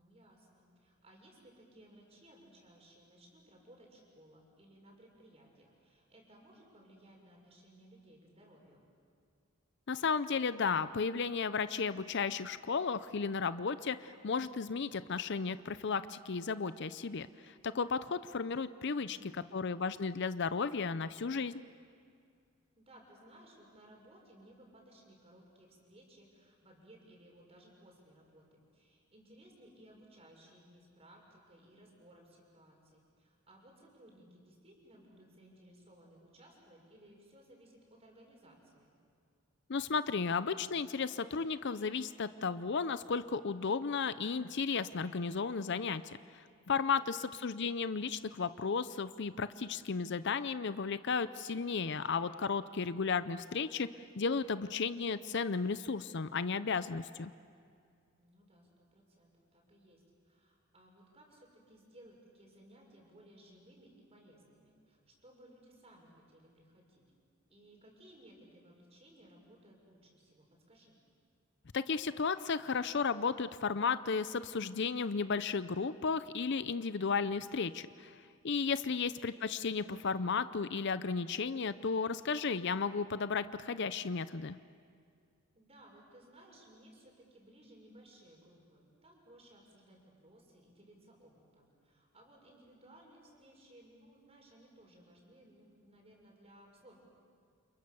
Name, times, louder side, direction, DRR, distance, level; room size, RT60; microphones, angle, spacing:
voice 1, 0.0-8.8 18.9-19.5 22.8-38.9 46.8-47.2 58.2-67.0 67.5-71.0 78.8-79.0 85.5-96.9, right 1 dB, 30° right, 0 dB, 6.0 m, -60 dB
voice 2, 9.9-19.2 19.5-21.6 39.7-57.3 71.7-78.1 78.4-84.6, left 5 dB, 55° left, 13 dB, 0.6 m, -34 dB
30.0 x 28.5 x 7.0 m, 2.2 s
head